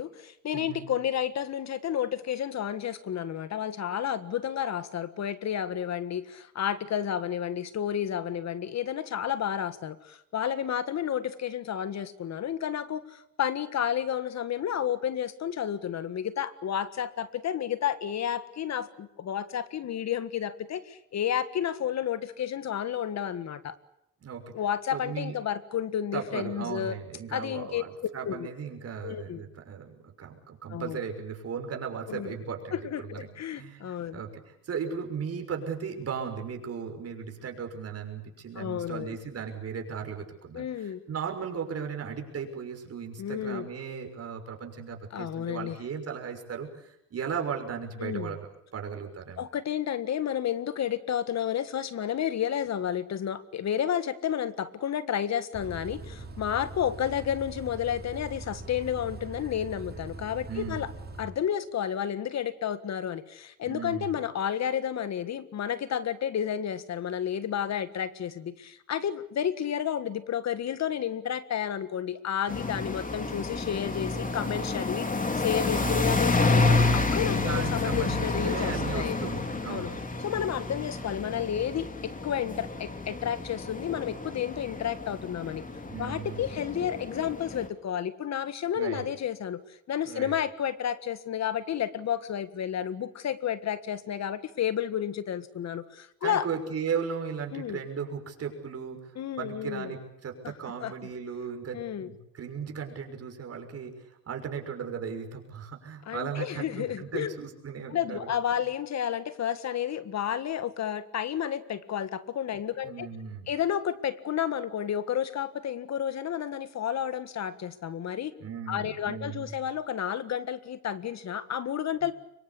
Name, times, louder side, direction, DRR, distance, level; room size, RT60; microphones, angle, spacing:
voice 1, 0.0-23.7 24.5-27.0 27.3-27.8 28.2-28.5 29.0-29.4 30.7-31.0 32.1-32.3 32.7-34.2 38.6-39.2 40.5-41.0 43.2-43.7 45.1-45.8 48.0-48.4 49.4-60.9 61.2-79.2 79.7-79.9 80.2-85.6 86.0-96.5 97.5-97.8 99.2-99.9 100.4-100.5 100.8-100.9 101.7-102.1 106.1-107.3 107.9-113.1 113.5-118.3 118.7-122.1, left 9 dB, 60° left, 13 dB, 1.7 m, -31 dB
voice 2, 0.5-0.8 24.2-24.5 24.9-25.3 26.1-49.5 60.5-60.8 63.6-64.2 75.7-76.1 77.3-80.0 85.9-86.6 88.7-89.1 90.0-90.4 96.2-99.1 99.4-103.9 104.3-108.3 112.8-113.5 118.4-119.6, right 6 dB, 55° right, 3 dB, 6.3 m, -36 dB
Bus, 55.5-61.3, right 3 dB, 30° right, 7.6 m, -42 dB
sound 1, 72.5-87.7, left 3 dB, 25° left, 3.4 m, -29 dB
24.5 x 23.0 x 8.5 m, 0.79 s
cardioid pair, 90°, 30 cm